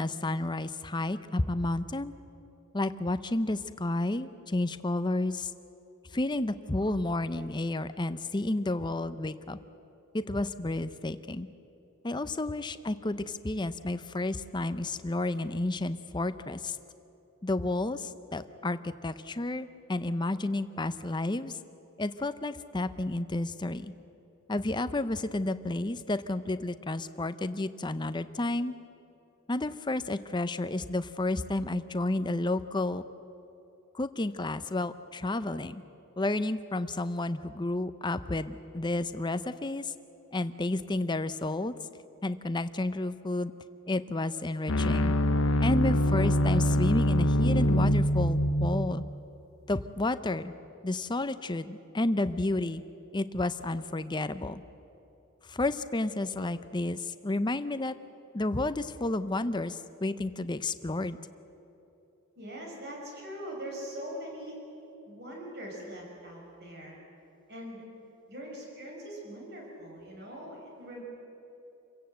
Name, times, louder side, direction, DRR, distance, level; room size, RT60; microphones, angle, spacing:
voice 1, 0.0-2.1 2.7-5.5 6.1-9.6 10.1-11.5 12.0-16.8 17.4-21.5 22.0-23.9 24.5-28.7 29.5-33.0 33.9-35.8 36.2-39.9 40.3-41.7 42.2-43.5 43.9-45.1 45.6-49.0 49.7-50.5 50.8-52.8 53.1-54.6 55.5-57.9 58.3-61.2, left 2 dB, 20° left, 12 dB, 0.6 m, -31 dB
sound 1, 44.7-49.1, equal, 70° left, 1.1 m, -24 dB
voice 2, 62.4-64.6 65.1-66.9 67.5-67.8 68.3-71.0, equal, 50° right, -1 dB, 5.9 m, -42 dB
27.5 x 16.5 x 7.9 m, 2.9 s
head